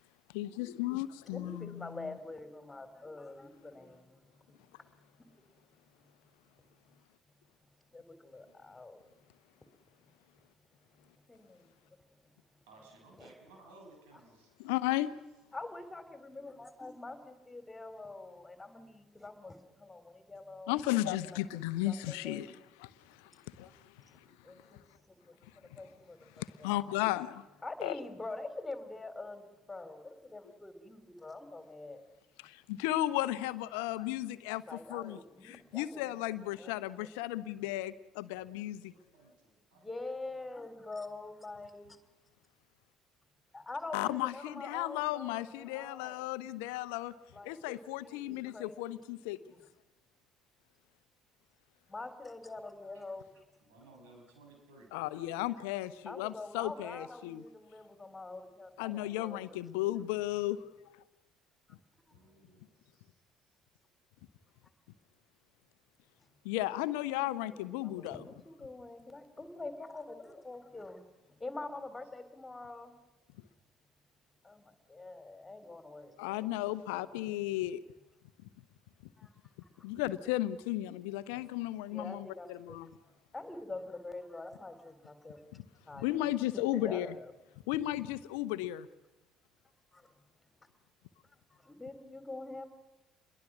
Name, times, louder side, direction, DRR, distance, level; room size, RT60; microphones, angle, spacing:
voice 1, 0.3-2.1 14.6-15.1 20.7-22.5 22.8-23.9 24.7-24.8 26.4-27.4 27.8-27.9 32.4-34.6 34.9-35.2 35.4-38.9 43.9-47.1 47.4-49.4 54.9-57.4 58.8-60.6 66.4-68.2 76.2-77.8 79.8-82.9 85.5-85.6 85.9-87.1 87.7-88.9, left 15 dB, 70° left, 15 dB, 0.9 m, -35 dB
voice 2, 1.3-6.7 7.9-9.4 9.7-10.1 10.4-10.7 10.9-12.4 13.2-13.3 15.5-20.8 21.1-21.3 21.8-22.7 23.3-23.7 24.0-26.9 27.6-32.0 34.7-36.3 36.6-36.7 37.0-37.1 37.3-37.7 39.7-42.0 43.5-46.2 47.3-49.0 49.5-49.6 51.9-53.4 56.1-60.0 67.2-73.0 74.4-76.5 76.9-77.4 79.2-79.3 79.6-79.9 81.9-86.3 86.5-87.3 89.9-90.1 90.4-90.5 91.5-92.6, left 2 dB, 15° left, 8 dB, 3.5 m, -46 dB
voice 3, 12.7-14.7 38.9-39.9 52.9-53.0 53.6-54.9 62.1-63.2, right 2 dB, 70° right, 1 dB, 6.7 m, -58 dB
28.5 x 22.0 x 6.2 m, 1.1 s
figure-of-eight pair, 55°, 0 cm